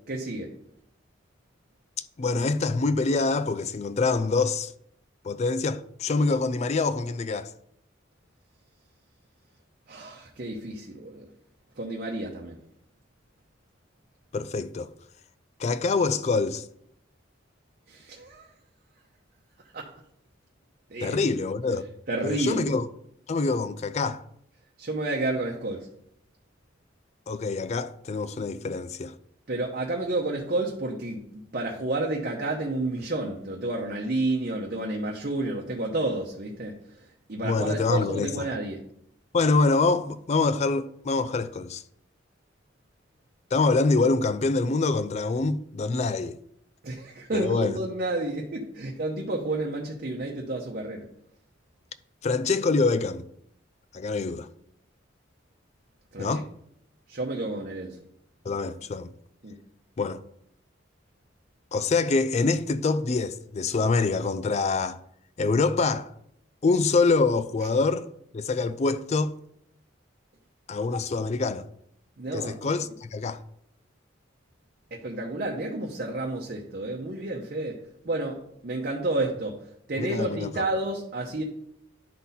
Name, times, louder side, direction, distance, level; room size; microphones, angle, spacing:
voice 1, 0.1-0.5 9.9-11.3 11.8-12.6 17.9-18.5 19.7-19.9 20.9-21.2 22.1-22.7 24.8-25.9 29.5-38.8 46.8-51.1 56.1-56.4 57.1-58.0 59.4-59.5 72.2-72.8 74.9-79.6 79.9-81.4, right 2 dB, 50° right, 0.9 m, -30 dB
voice 2, 2.2-4.7 5.2-7.5 14.3-14.9 15.6-16.7 21.0-21.9 22.2-22.9 23.3-24.2 27.3-29.1 37.4-38.5 39.3-41.8 43.5-46.4 47.3-47.8 52.2-53.3 53.9-54.5 56.2-56.5 58.5-59.1 60.0-60.2 61.7-65.0 65.4-66.1 66.6-68.1 68.3-69.3 70.7-71.7 72.3-73.4 80.0-80.5, left 3 dB, 35° left, 0.4 m, -25 dB
11.0 x 4.1 x 4.1 m
head